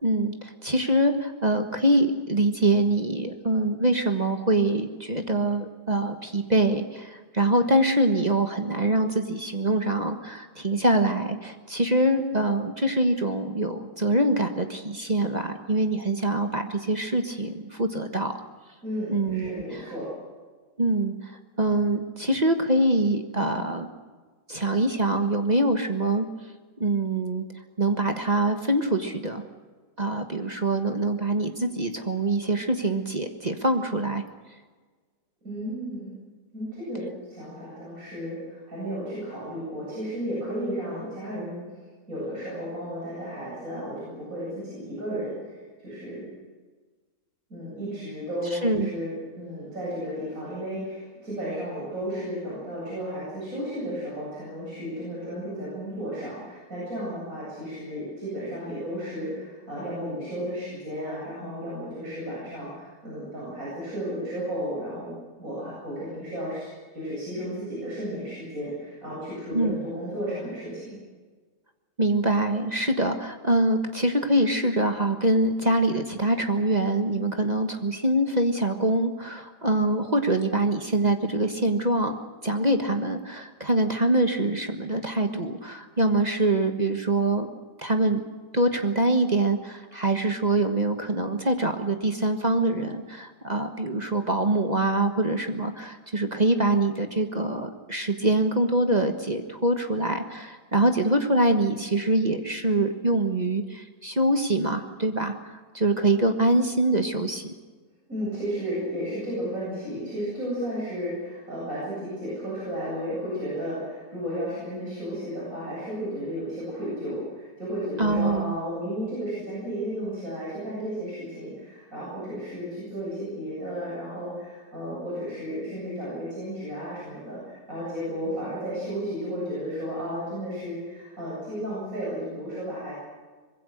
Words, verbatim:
嗯，其实，呃，可以理解你，嗯，为什么会觉得，呃，疲惫，然后但是你又很难让自己行动上停下来。其实，呃，这是一种有责任感的体现吧，因为你很想要把这些事情负责到。嗯，是嗯。没错。嗯，嗯，其实可以，呃，想一想有没有什么，嗯，能把它分出去的。啊，比如说能能把你自己从一些事情解解放出来。嗯，嗯，这个想法倒是还没有去考虑过。其实也可以让家人有的时候帮我带带孩子啊，我就不会自己一个人，就是嗯，一直都就是，是，嗯，在这个地方。因为基本上我都是等到只有孩子休息的时候，才能去真的专注在工作上。那这样的话，其实基本上也都是，呃，要么午休的时间啊，然后要么就是晚上，嗯，等孩子睡了之后，然后我还我肯定是要牺就是牺牲自己的睡眠时间，然后去处理很嗯。多工作上的事情。明白，是的。呃，其实可以试着哈，跟家里的其他成员，你们可能重新分一下儿工。呃，或者你把你现在的这个现状讲给他们，看看他们是什么的态度。要么是比如说他们多承担一点，还是说有没有可能再找一个第三方的人，呃，比如说保姆啊或者什么，就是可以把你的这个时间更多地解脱出来。然后解脱出来，你其实也是用于休息嘛，对吧？就是可以更安心地休息。嗯，其实也是这个问题。其实就算是，呃，把自己解脱出来，我也会觉得，如果要是真的休息的话，还是会觉得有些愧疚。就会觉得说，哦。啊，我明明这个时间可以利用起来去干这些事情，然后或者是去做一些别的，然后，呃，或者是甚至找一个兼职啊什么的。然后结果反而在休息就会觉得说，啊，真的是，呃，既浪费了就比如说把孩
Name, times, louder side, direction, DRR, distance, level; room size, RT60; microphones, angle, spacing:
voice 1, 0.0-18.3 19.1-19.6 20.8-23.9 24.5-26.2 26.8-27.4 27.8-29.4 30.0-34.2 48.5-48.9 69.5-69.8 72.0-82.2 82.4-87.5 87.8-88.2 88.5-105.3 105.7-107.5 118.0-118.5, right 2 dB, 25° right, 5 dB, 1.4 m, -24 dB
voice 2, 18.8-20.1 35.4-36.1 36.5-41.6 42.1-45.5 45.8-46.3 47.5-65.1 65.4-70.9 108.1-132.9, equal, 55° right, -7 dB, 8.6 m, -33 dB
24.5 x 21.5 x 6.6 m, 1.4 s
omnidirectional pair, 1.8 m